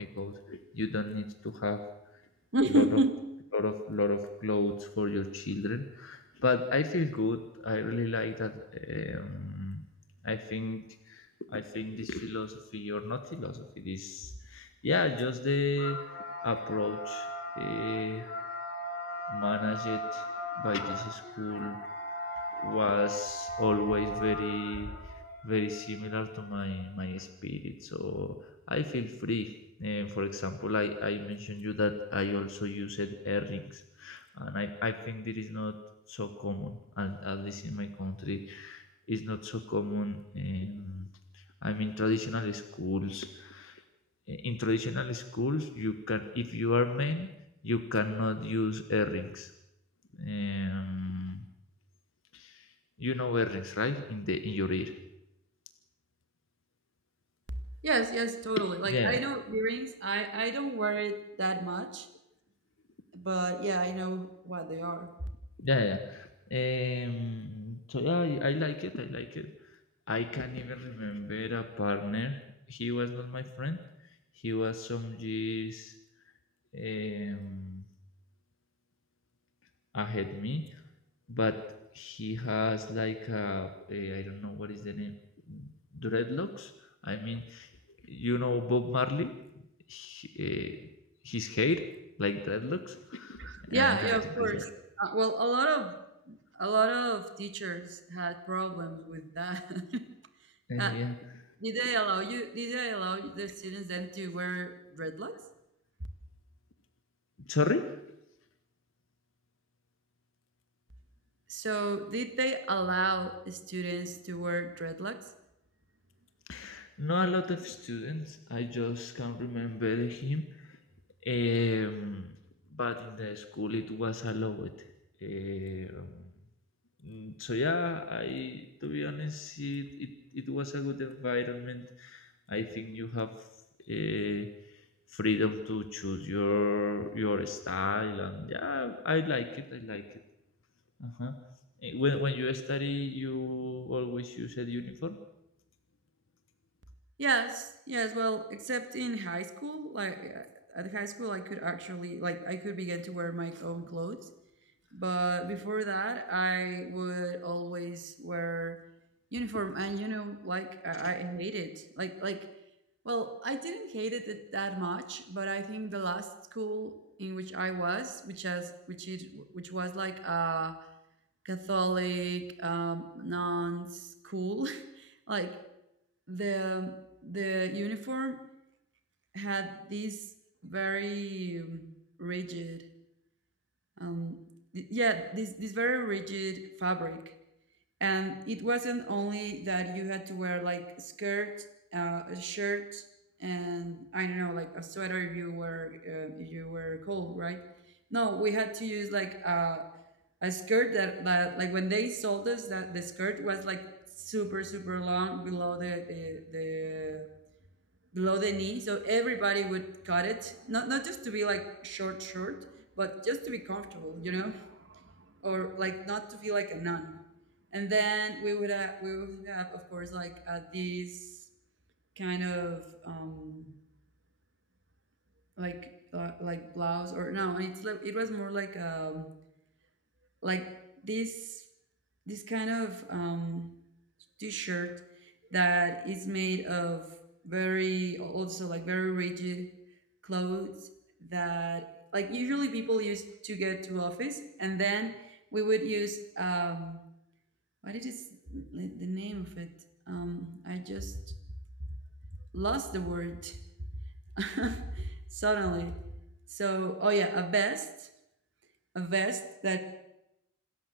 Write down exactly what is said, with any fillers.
because you don't need to have lot of lot of lot of clothes for your children. But I feel good. I really like that. um, i think I think this philosophy, or not philosophy, this, yeah, just the approach uh, managed by this school was always very very similar to my my spirit. So I feel free. Uh, for example, I, I mentioned you that I also used earrings, and I, I think it is not so common, and at least in my country it's not so common. um, I mean, traditional schools, in traditional schools you can, if you are men, you cannot use earrings. um, you know earrings, right? In the in your ear. Yes, yes, totally. Like I Yeah. know earrings. I I don't wear it that much, but yeah, I know what they are. Yeah, yeah. Um, so yeah, I, I like it. I like it. I can even remember a partner. He was not my friend. He was some years um, ahead me, but he has like a, a I don't know what is the name, dreadlocks. I mean, you know Bob Marley, he, uh, his hair like dreadlocks. Uh, Yeah, yeah, of course. Uh, well, a lot of a lot of teachers had problems with that. uh, yeah. did they allow you? Did they allow the students then to wear dreadlocks? Sorry. So, did they allow students to wear dreadlocks? Not a lot of students. I just can't remember him. Um, but in the school it was allowed. Um, mm, so yeah, I to be honest, it, it, it was a good environment. I think you have uh, freedom to choose your your style, and yeah, I like it. I like it. Uh-huh. Eh, When when you study, you always use a uniform. Yes, yes. Well, except in high school, like uh, at high school, I could actually like I could begin to wear my own clothes. But before that, I would always wear uniform, and you know, like I, I hate it. Like like, well, I didn't hate it that much, but I think the last school in which I was, which has which is which was like a Catholic um, nuns school, like the the uniform had this very um, rigid um, th- yeah this this very rigid fabric, and it wasn't only that you had to wear like skirt, uh, a shirt, and I don't know, like a sweater if you were uh, if you were cold, right? No, we had to use like a, a skirt that, that like when they sold us that the skirt was like super super long below the the, the below the knee, so everybody would cut it, not not just to be like short short, but just to be comfortable, you know, or like not to feel like a nun. And then we would have, we would have of course like uh, these kind of um like uh, like blouse, or no, it's like it was more like um like this this kind of um t-shirt that is made of very also like very rigid clothes that like usually people use to get to office, and then we would use um what it is the name of it, um I just lost the word suddenly. So oh yeah, a vest, a vest that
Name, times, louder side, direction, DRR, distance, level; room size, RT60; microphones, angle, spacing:
voice 1, 0.0-1.8 2.7-3.0 3.5-9.8 10.2-16.0 16.4-17.3 17.6-18.2 19.3-20.3 20.6-21.8 22.5-28.4 28.7-29.5 29.8-35.7 36.1-41.1 41.3-43.8 44.3-47.3 47.6-49.5 50.2-51.4 52.3-52.7 53.0-54.9 58.6-59.2 65.6-69.5 70.1-72.4 72.7-73.8 74.4-75.9 76.7-77.8 79.9-80.8 81.3-81.6 81.9-85.1 85.5-86.7 87.0-87.7 88.0-89.3 89.9-90.8 91.2-91.8 92.2-94.1 94.4-94.6 100.7-101.2 103.2-103.3 107.5-107.8 116.5-120.8 121.2-122.3 122.7-124.7 125.2-126.3 127.0-133.3 133.9-134.5 135.1-140.0 141.0-141.3 141.8-145.2, left 3 dB, 85° left, 10 dB, 1.3 m, -32 dB
voice 2, 2.5-3.3 57.8-62.1 63.1-65.1 93.4-94.7 95.0-96.0 96.3-100.0 100.8-100.9 101.6-105.4 111.5-115.2 147.2-154.2 154.9-158.8 159.3-162.4 163.1-166.9 167.2-170.8 171.5-175.6 176.3-177.0 177.2-178.4 179.3-180.2 180.6-181.9 182.2-182.8 184.0-184.4 184.7-187.2 188.0-191.6 191.9-193.0 193.4-197.6 198.1-199.9 200.4-203.9 204.2-207.3 208.1-212.6 213.0-215.0 215.4-217.2 217.7-221.1 222.2-223.7 225.6-229.3 230.4-230.7 231.0-231.5 232.3-233.7 234.4-235.0 235.5-237.1 237.4-239.7 240.2-240.7 241.2-247.0 247.8-248.2 248.5-249.7 250.1-251.2 252.5-253.6 254.4-256.0 256.5-258.1 258.9-259.8, right 3 dB, 65° right, 10 dB, 1.9 m, -32 dB
sound 1, 15.8-27.2, left 1 dB, 55° left, 4.0 m, -38 dB
27.0 x 13.5 x 7.8 m, 0.85 s
head